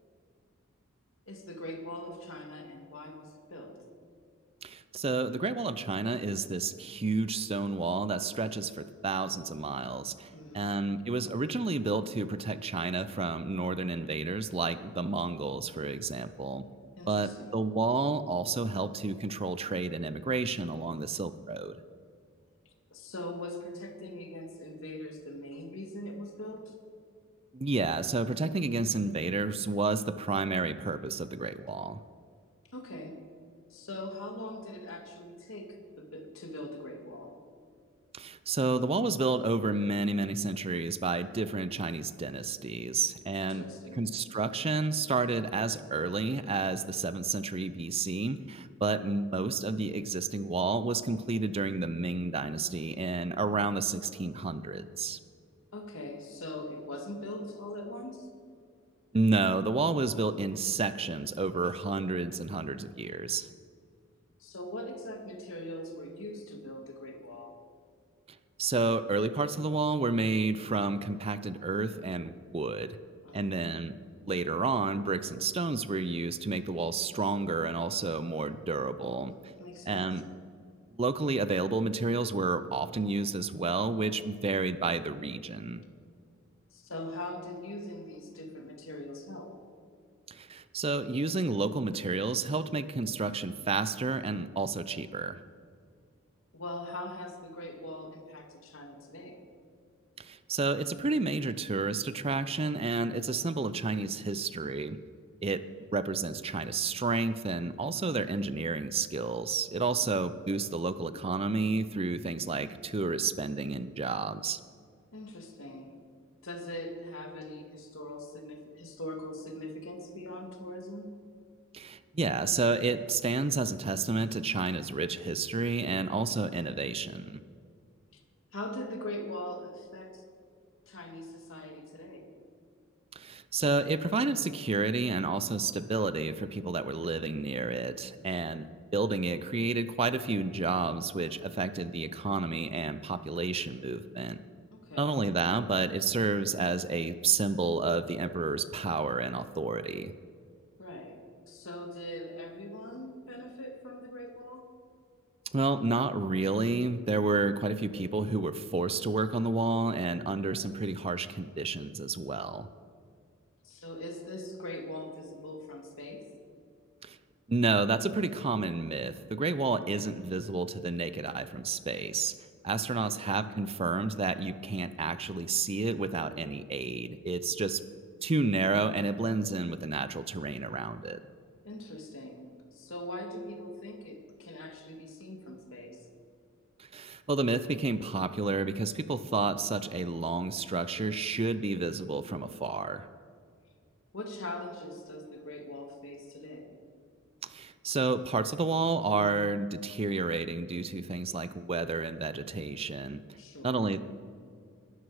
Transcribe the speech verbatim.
is the Great Wall of China and why was it built? So, the Great Wall of China is this huge stone wall that stretches for thousands of miles. Mm, And it was originally built to protect China from northern invaders like the Mongols, for example. But the interesting. wall also helped to control trade and immigration along the Silk Road. So, was protecting against invaders the main reason it was built? Yeah, so protecting against invaders was the primary purpose of the Great Wall. Okay. So, how long did it actually take the, bu- to build the Great Wall? So the wall was built over many, many centuries by different Chinese dynasties, and Interesting. construction started as early as the seventh century B C, but most of the existing wall was completed during the Ming Dynasty in around the sixteen hundreds. Okay, so it wasn't built all at once? No, the wall was built in sections over hundreds and hundreds of years. So, what exact materials were used to build the Great Wall? So early parts of the wall were made from compacted earth and wood. And Uh-huh. then later on, bricks and stones were used to make the walls stronger and also more durable. Makes sense. And locally available materials were often used as well, which varied by the region. So, how did using these different materials help? So using local materials helped make construction faster and also cheaper. Well, how has the Great Wall impacted China today? So it's a pretty major tourist attraction and it's a symbol of Chinese history. It represents China's strength and also their engineering skills. It also boosts the local economy through things like tourist spending and jobs. Interesting. Does it have any historical signif- historical significance beyond tourism? Yeah, so it stands as a testament to China's rich history and also innovation. How did the Great Wall affect Chinese society today? So it provided security and also stability for people that were living near it, and building it created quite a few jobs, which affected the economy and population movement. Not Okay. only that, but it serves as a symbol of the emperor's power and authority. Right. So, did everyone benefit from the Great Wall? Well, not really. There were quite a few people who were forced to work on the wall and under some pretty harsh conditions as well. So, is this Great Wall visible from space? No, that's a pretty common myth. The Great Wall isn't visible to the naked eye from space. Astronauts have confirmed that you can't actually see it without any aid. It's just too narrow and it blends in with the natural terrain around it. Interesting. So, why do people think it can actually be seen from space? Well, the myth became popular because people thought such a long structure should be visible from afar. What challenges does the Great Wall face today? So parts of the wall are deteriorating due to things like weather and vegetation. Not Sure. only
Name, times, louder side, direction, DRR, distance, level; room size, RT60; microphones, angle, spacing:
voice 1, 1.3-3.8 10.3-10.7 17.0-17.5 22.9-26.7 32.7-33.2 33.7-37.3 43.3-44.1 55.7-58.3 64.4-67.5 73.2-73.7 79.6-80.1 86.7-89.6 96.5-99.4 109.8-110.1 115.1-116.0 116.4-121.1 128.1-128.2 128.5-130.2 130.9-132.3 144.7-145.2 150.8-154.7 163.6-166.2 172.6-173.2 181.6-186.1 194.1-196.7 203.4-203.9, left 1 dB, 75° left, 5 dB, 2.1 m, -42 dB
voice 2, 4.6-16.6 17.1-21.8 27.5-32.0 38.1-55.2 59.1-63.5 68.6-73.0 73.3-79.3 79.9-80.2 80.9-85.8 90.3-95.4 100.2-105.0 105.4-114.6 121.7-127.4 133.1-138.7 138.9-144.4 145.0-150.1 155.5-162.7 167.0-167.2 167.5-172.3 172.6-177.8 178.2-181.2 186.8-193.1 197.4-203.2 203.6-204.0, right 3 dB, 30° right, 14 dB, 0.5 m, -31 dB
21.5 x 12.5 x 4.8 m, 2.2 s
head